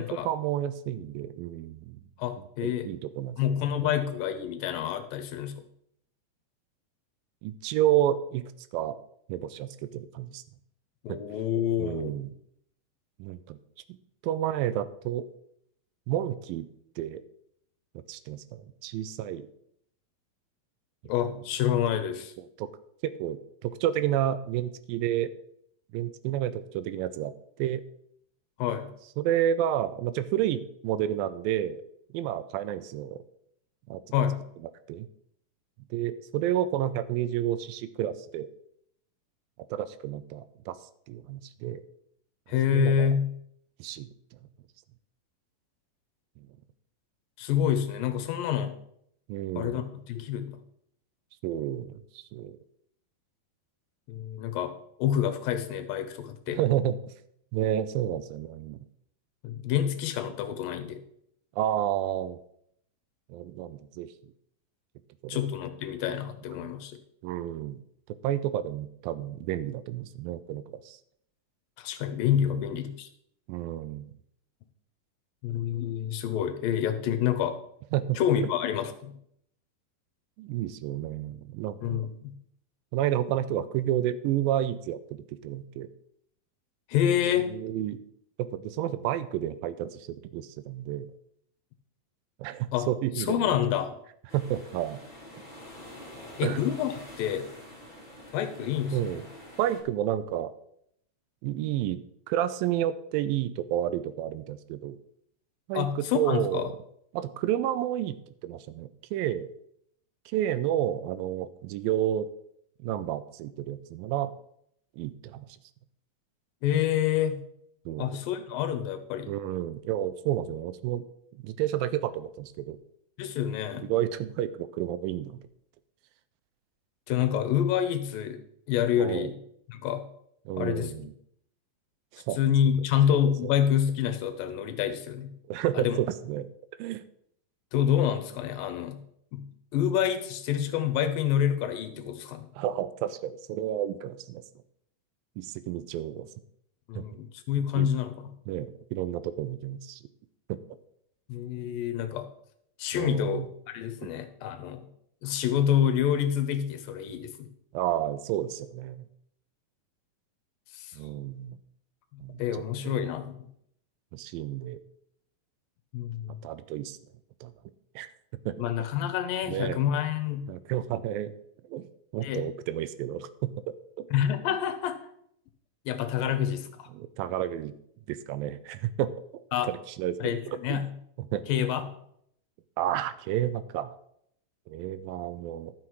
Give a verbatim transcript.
とかも安いんで、うん、あ、えー、いいとこなんです。もうこのバイクがいいみたいなのがあったりするんですか？一応、いくつか目星はつけてる感じですね。おー。うん、なんか、ちょっと前だと、モンキーってやつ知ってますかね？小さい。あ、知らないです。と結構特徴的な原付で、原付の中で特徴的なやつがあって、はい。それが、まあ、ちょっと古いモデルなんで、今は買えないんですよ。あ、作はい。ってなくて。で、それをこの ひゃくにじゅうごシーシー クラスで新しくまた出すっていう話で、それがまあへえ、欲しいみたいな感じですね。すごいですね。なんかそんなの、うあれだ、ん、できるんだ。そうなんですよ。えーなんか奥が深いですね、バイクとかって。ね、そうなんですよね。原付しか乗ったことないんで、ああ、ななんでぜひ、ちょっとこちょっと乗ってみたいなって思いました。れ、うん、都会とかでも多分便利だと思うんですよね、このクラス。確かに便利は便利です。うん。えーすごい。えーやってみ、なんか、興味はありますか？いいですよね。なんか、うん。この間他の人が副業で UberEats やってるって人がいて、へえ、やっぱでその人バイクで配達してるって言ってたんで、そあ、ういう意味そうでも、なんだ。はい。え、ウーバーってバイクいいんですね。うん。バイクもなんか、いい、クラスによっていいとか悪いとかあるみたいですけど、バイあ、クそうなんですか？と、あと車もいいって言ってましたね。K、K の、あの、事業ナンバーついてるやつならいいって話ですね。へえ、あ、そそういうのあるんだ、やっぱり。う。うん。いや、そうなんですよね。私も自転車だけかと思ったんですけど、ですよ意ね。外とバイクも車もいいんだとじゃあなんか、ウーバーイーツやるよ思り、なんか、って。あれですね。うん。普通にちゃんとバイク好きな人だったら乗りたいですよね。あ、でも、そうですね。どう、どうなんですかね。あの、ウーバーイーツしてるしかもバイクに乗れるからいいってことですかね。あ、確かに、それはいいかもしれないですね。一石二鳥ですね。うん、そういう感じなのかな。ね、いろんなところに行けますし。えー、なんか、趣味と、あれですね、あの、仕事を両立できて、それいいですね。ああ、そうですよね。うん。えー、ちょっ面白いな。と欲しいんで、当たるといいですね。お互い。まあ、なかなかね、100ね、万円ひゃくまん円、もっと多で、くてもいいですけど、やっぱ宝くじですか？宝くじですかね。当たるあ、気しないですあけれですよね。ど。競馬ああ、競馬か。競馬も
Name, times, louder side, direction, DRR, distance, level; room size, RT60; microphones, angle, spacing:
voice 1, 0.0-2.0 2.6-3.4 7.4-9.0 9.3-10.4 11.1-11.2 11.8-12.3 13.2-13.6 14.2-15.2 16.1-16.7 17.0-17.2 18.0-19.5 21.3-21.4 22.6-22.7 23.0-25.3 25.9-27.8 29.2-31.8 32.1-33.2 33.9-34.0 34.9-35.1 35.9-38.5 39.7-40.8 41.1-41.8 42.7-43.2 43.8-44.1 49.3-49.9 51.4-52.6 56.5-57.1 57.5-58.8 61.6-62.4 63.3-64.1 65.2-65.5 66.6-66.7 67.2-67.8 68.2-71.0 72.4-72.7 73.5-74.1 77.9-78.5 80.4-82.0 82.9-85.9 87.5-88.0 88.4-91.1 92.4-93.6 94.3-95.0 95.3-95.4 96.4-96.6 98.9-99.3 99.6-100.5 101.4-105.0 105.7-106.7 107.1-109.5 110.3-112.3 112.8-114.3 115.0-115.4 117.9-118.2 119.3-121.1 121.4-122.8 123.8-125.4 129.0-129.3 130.5-131.1 132.1-132.4 135.5-136.5 136.8-137.0 142.6-144.4 145.4-146.3 147.0-147.1 147.8-147.9 148.5-150.0 150.5-150.6 152.9-153.5 157.1-157.2 157.7-159.1 160.9-161.6 162.2-162.4 162.8-163.0 164.1-164.8 166.4-167.0 167.4-167.5 168.0-168.1 168.5-168.6 169.5-169.8 170.5-171.3 171.7-171.8 172.1-174.1 176.3-176.4 176.9-177.7 178.1-179.1 179.7-180.4 180.7-180.8 181.3-181.4 182.8-183.9 184.7-185.7, right 12 dB, 85° right, 14 dB, 2.3 m, -30 dB
voice 2, 2.2-2.9 3.4-5.6 11.0-12.2 21.1-22.3 28.6-28.9 34.1-34.4 42.5-43.3 47.4-48.7 49.6-50.6 54.1-54.7 55.0-56.6 59.4-61.0 65.3-67.0 71.8-73.1 75.4-77.6 78.2-79.1 81.8-82.3 86.9-87.5 92.7-92.9 93.2-94.0 96.4-96.9 97.2-97.5 98.3-99.2 105.7-106.7 116.6-117.4 118.0-119.3 123.2-123.9 127.1-128.4 128.7-129.4 129.7-130.1 130.6-130.9 132.4-135.3 135.7-136.0 137.7-139.0 139.3-139.5 139.7-142.5 146.9-148.3 151.3-152.3 152.8-154.9 155.2-157.5 160.7-161.0 162.1-163.4 165.9-166.4 168.6-170.5 172.2-172.5 174.1-175.0 175.9-176.9 179.5-179.7 180.2-180.9 181.5-181.9, left 9 dB, 80° left, 9 dB, 2.6 m, -27 dB
sound 1, 94.3-99.8, left 1 dB, 15° left, 2.2 m, -46 dB
12.0 x 6.2 x 4.6 m, 0.71 s
omnidirectional pair, 4.1 m